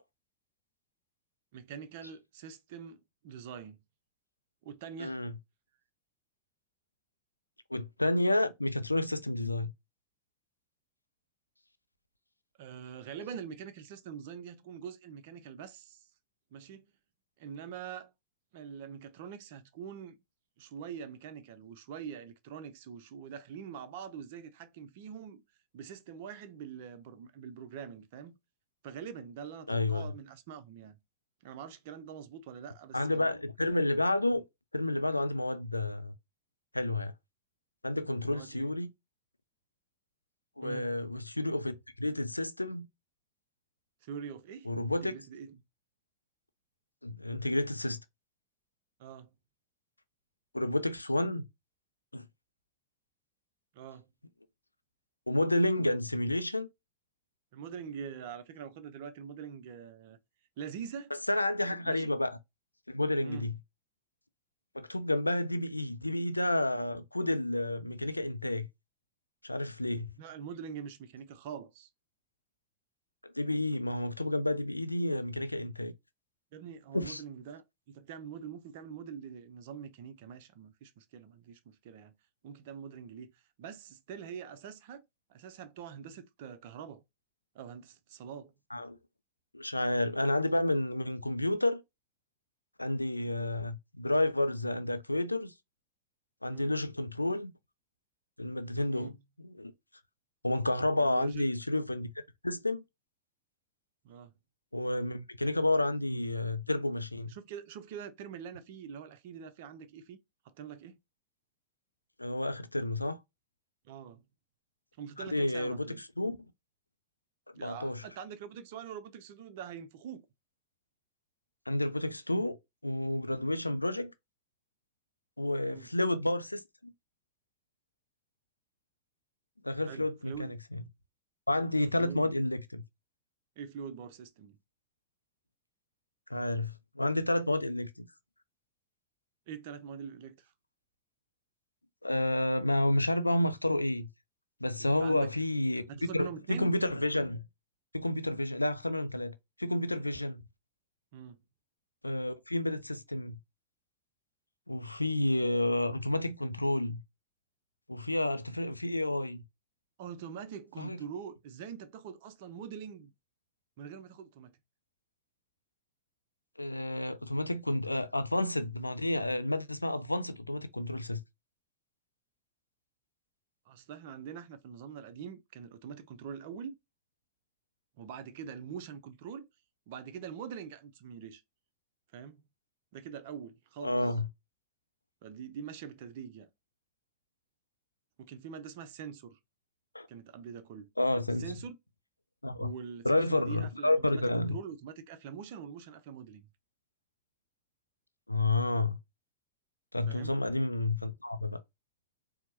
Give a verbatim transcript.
ميكانيكال سيستم ديزاين. والتانية مم. والتانية ميكاترونيك سيستم ديزاين. آه غالبا الميكانيكال سيستم ديزاين دي هتكون جزء الميكانيكال بس، ماشي، انما الميكاترونكس هتكون شويه ميكانيكال وشويه الكترونكس وداخلين مع بعض، وازاي تتحكم فيهم بسيستم واحد بالبروجرامنج، فاهم؟ فغالبا ده اللي انا اتوقعه أيوة. من اسمائهم يعني. انا ما اعرفش الكلام ده مظبوط ولا لا، بس عندي بقى الترم اللي بعده الترم اللي بعده عندي مواد حلوه يعني. عندي كنترول ثيوري وثيوري اوف انتجريتد سيستم. ثيوري اوف ايه؟ وروبوتكس. انتجريتد سيستم. اه وروبوتكس واحد. اه وموديلنج اند سيميليشن. الموديلنج على فكره باخدها دلوقتي، الموديلنج لذيذه، بس انا عندي حاجه غريبه بقى. الموديلنج دي مكتوب جنبها دي بي اي. دي بي اي ده كود الميكانيكا انتاج، مش عارف ليه. لا الموديلنج مش ميكانيكا خالص. دي بي اي، ما هو مكتوب جنبها دي بي اي دي ميكانيكا انتاج يا ابني. هو الموديلنج ده انت بتعمل موديل، ممكن تعمل موديل لنظام ميكانيكا ماشي، ما فيش مشكله، ما عنديش مشكله يعني، ممكن تعمل موديلنج ليه، بس ستيل هي اساسها اساسها بتوع هندسه كهرباء او هندسه اتصالات. مش عارف، انا عندي بقى من من كمبيوتر، عندي درايفرز اند اكويترز، وعندي لوجيك كنترول، المادتين دول. ومن كهرباء عندي ثيوري اوف انديكيتور سيستم. اه ومن ميكانيكا باور عندي تربو ماشين. شوف كده شوف كده الترم اللي انا فيه اللي هو الاخير ده، في عندك ايه فيه؟ حاطين لك ايه؟ هو اخر ترم صح؟ اه هم فاضل لك كام ساعه؟ روبوتكس اتنين. انت عندك روبوتكس واحد وروبوتكس اتنين، ده هينفخوك. عندي روبوتكس اتنين وجرادويشن بروجكت وفلويد باور سيستم، ده غير فلويد ميكانكس يعني. وعندي ثلاث مواد الكتيف. ايه فلويد باور سيستم دي؟ عارف. وعندي ثلاث مواد الكتيف. ايه الثلاث مواد الالكتيف؟ آه ما مش عارف بقى هم اختاروا ايه، بس هو في هتاخد منهم اثنين. في كمبيوتر فيجن في كمبيوتر فيجن لا هختار منهم ثلاثه. في كمبيوتر فيجن، امم آه وفي امبيدد سيستم، وفي اوتوماتيك كنترول، وفي ارتفيشال، في اي اي. اوتوماتيك كنترول؟ ازاي انت بتاخد اصلا موديلنج من غير ما تاخد اوتوماتيك؟ اوتوماتيك كنت ادفانسد، ما دي الماده اسمها ادفانسد اوتوماتيك كنترول سيستم. اصل احنا عندنا احنا في نظامنا القديم كان الاوتوماتيك كنترول الاول، وبعد كده الموشن كنترول، وبعد كده الموديلنج اند سيميوليشن، فاهم؟ ده كده الاول خالص. اه فدي دي ماشيه بالتدريج يعني. ممكن في ماده اسمها السنسور كانت قبل ده كله. اه السنسور والسنسور دي قافله اوتوماتيك كنترول، واوتوماتيك قافله موشن، والموشن قافله موديلنج. اه طب النظام القديم كان صعب بقى.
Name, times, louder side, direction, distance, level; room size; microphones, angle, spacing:
voice 1, 1.5-3.8 4.6-5.2 12.6-16.0 16.5-16.8 17.4-18.1 18.5-20.2 20.6-25.4 25.7-28.4 28.8-30.9 31.4-33.3 38.2-38.7 40.6-41.0 44.0-45.6 49.0-49.3 53.7-54.1 57.5-60.2 60.6-61.1 61.8-62.1 63.2-63.4 70.2-71.9 76.5-82.1 82.4-83.3 83.6-85.0 85.3-87.0 87.5-88.5 96.5-96.7 98.9-99.2 101.0-101.4 104.0-104.3 107.3-110.2 110.4-111.0 113.9-114.2 115.0-116.0 117.6-120.3 125.6-125.9 129.9-130.6 132.0-132.3 133.6-134.6 139.5-140.5 144.8-145.3 145.9-146.7 151.1-151.4 160.0-163.1 163.8-164.6 173.7-176.8 178.0-179.5 179.9-181.4 182.1-182.4 182.9-184.0 185.2-186.5 188.2-189.4 190.1-190.9 191.4-191.8 192.6-196.5 200.1-200.4, right 7 dB, 50° right, 0.5 m, -44 dB
voice 2, 5.0-5.3 7.7-9.7 29.7-30.1 32.9-34.4 34.7-36.1 36.7-37.1 37.8-38.9 40.6-42.9 44.7-45.1 47.0-48.0 50.5-51.5 52.1-52.2 55.3-56.7 61.3-62.4 62.9-63.6 64.7-68.7 69.4-70.1 73.4-75.9 76.9-77.2 88.7-89.0 89.5-91.8 92.8-95.5 96.4-97.5 98.4-99.7 100.4-102.1 102.4-102.8 104.7-107.3 112.2-113.2 115.2-116.4 117.6-118.0 121.7-122.6 122.8-124.1 125.4-126.9 129.6-130.8 131.5-132.8 136.3-138.1 142.0-144.1 144.6-145.8 146.1-147.4 147.9-150.4 152.0-153.4 154.7-157.0 157.9-159.4 160.8-161.0 166.6-171.2 183.8-184.3 189.9-190.1 191.0-191.5 192.4-192.7 193.0-194.6 198.3-199.0 199.9-201.6, left 1 dB, 85° left, 0.3 m, -30 dB
4.4 x 2.1 x 2.6 m
figure-of-eight pair, 90°, 0 cm